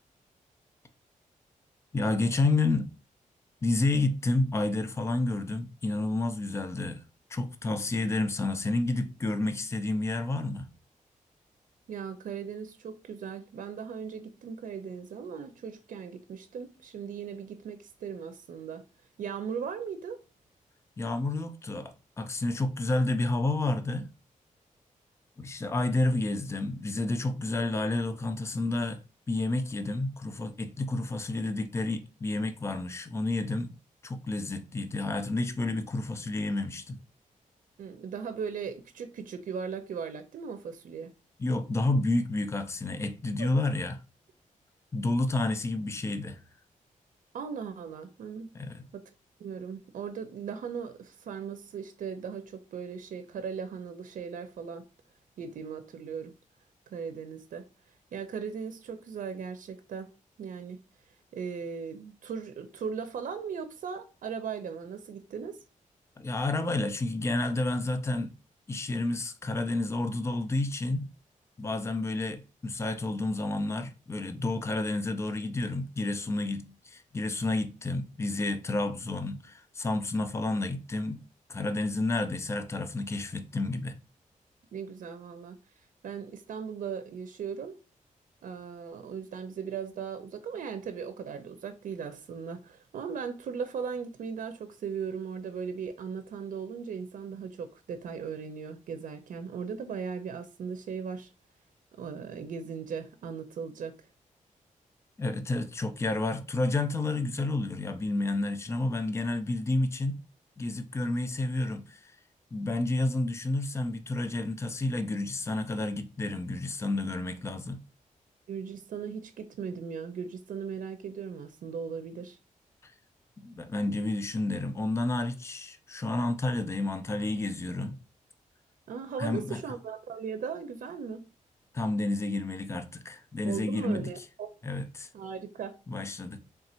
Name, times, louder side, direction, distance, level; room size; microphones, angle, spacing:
voice 1, 1.9-2.9 3.6-7.0 7.3-10.7 21.0-24.1 25.4-29.0 29.3-33.7 34.0-37.0 41.4-44.0 44.9-46.4 48.5-48.8 66.2-68.3 68.7-71.1 71.6-81.2 81.5-84.0 105.2-110.2 110.6-112.1 112.5-117.8 122.8-122.9 123.4-128.0 129.2-129.6 131.7-134.1 134.6-135.1 135.9-136.4, left 2 dB, 20° left, 0.4 m, -30 dB
voice 2, 11.9-18.8 19.2-20.2 37.8-41.1 43.4-43.5 47.3-48.5 48.9-49.1 49.4-54.9 55.4-56.3 56.9-57.7 58.1-60.1 60.4-60.8 61.3-65.6 84.7-85.6 86.0-87.8 88.4-101.3 102.0-104.0 118.5-122.4 128.9-131.3 133.4-134.5 135.1-135.7, right 6 dB, 85° right, 0.6 m, -38 dB
3.4 x 2.5 x 4.2 m
wide cardioid pair, 175°, 14 cm